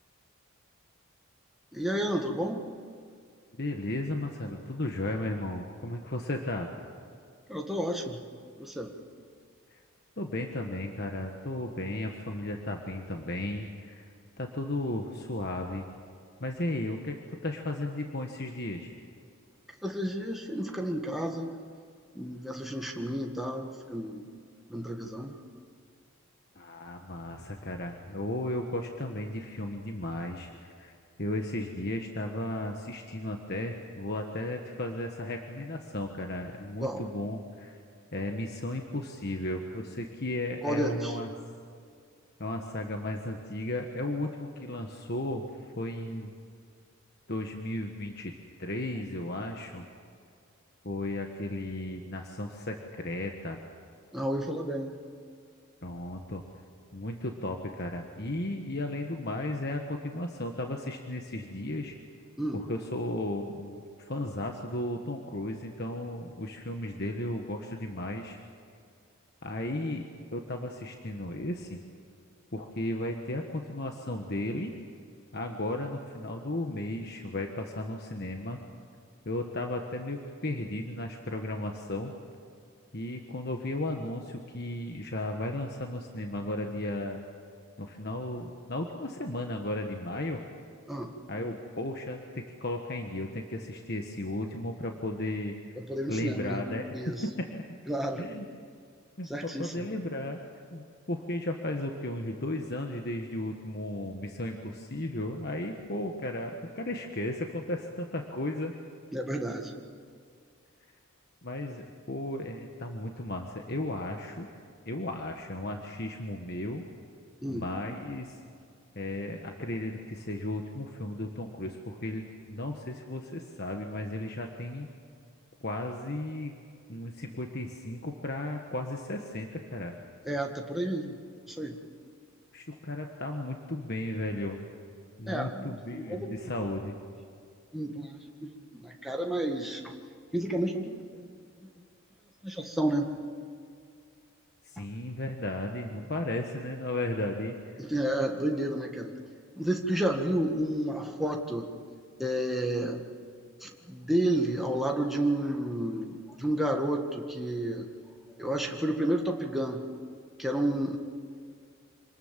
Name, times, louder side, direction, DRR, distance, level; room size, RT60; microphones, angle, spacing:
voice 1, 1.7-2.6 7.5-8.2 8.6-8.9 19.8-21.5 22.2-24.2 24.7-25.3 36.8-37.1 40.6-41.2 54.1-55.0 62.4-62.6 90.9-91.1 95.8-96.7 96.9-97.3 97.9-98.3 99.2-99.9 109.1-109.7 117.4-117.7 130.2-131.1 131.5-131.8 135.3-136.5 137.7-139.8 140.3-141.3 141.6-141.7 142.4-143.1 147.8-149.1 149.6-151.7 152.2-153.0 153.6-157.9 158.4-159.8 160.4-161.0, right 1 dB, ahead, 1 dB, 1.7 m, -31 dB
voice 2, 3.6-6.7 9.7-9.8 10.2-14.0 14.4-15.8 16.4-18.9 26.5-30.5 30.8-30.9 31.2-37.8 38.1-41.3 42.4-46.3 47.3-48.3 48.6-49.8 50.8-53.6 55.8-56.4 56.9-61.9 62.5-68.4 69.4-70.0 70.3-71.8 72.5-74.7 75.3-78.6 79.2-82.1 82.9-87.2 87.8-90.4 91.3-95.8 96.1-97.1 97.5-97.6 98.2-98.5 99.2-99.3 99.6-100.4 100.7-108.7 111.4-114.5 114.8-116.8 117.5-118.4 118.9-124.9 125.6-126.5 126.9-130.0 132.5-134.6 135.2-136.9 144.6-147.8 148.5-148.6, left 1 dB, 45° left, 3 dB, 1.5 m, -35 dB
26.5 x 20.0 x 7.5 m, 2.3 s
head